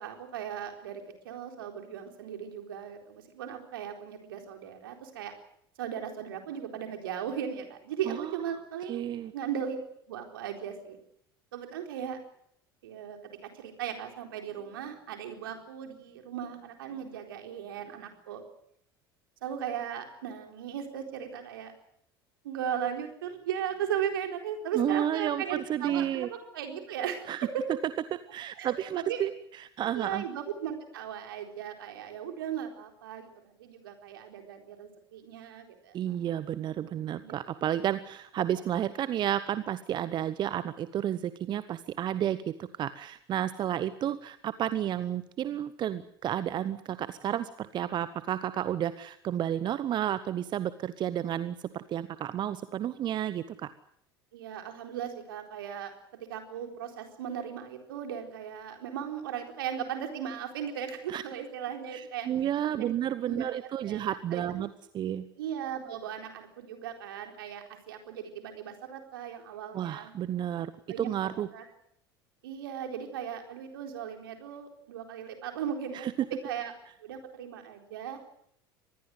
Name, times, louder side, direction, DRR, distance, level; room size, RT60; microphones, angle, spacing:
voice 1, 0.0-5.3 5.8-9.8 10.1-11.0 11.5-12.2 12.8-18.4 19.4-21.7 22.4-27.6 28.6-29.2 29.9-35.9 37.1-37.4 54.3-55.9 56.3-62.3 62.6-62.9 63.2-63.5 63.8-64.0 64.3-64.7 65.4-70.1 70.9-71.6 72.4-76.1 76.4-76.7 77.0-78.2, right 9 dB, 65° right, 4 dB, 4.1 m, -37 dB
voice 2, 8.9-9.3 24.7-26.3 27.3-27.5 28.3-30.2 35.9-53.7 61.1-61.2 61.9-64.7 64.9-65.3 69.7-70.7 71.0-71.5 75.9-76.1, right 11 dB, 35° right, 15 dB, 1.0 m, -31 dB
25.0 x 20.5 x 7.8 m, 0.72 s
figure-of-eight pair, 70°, 13 cm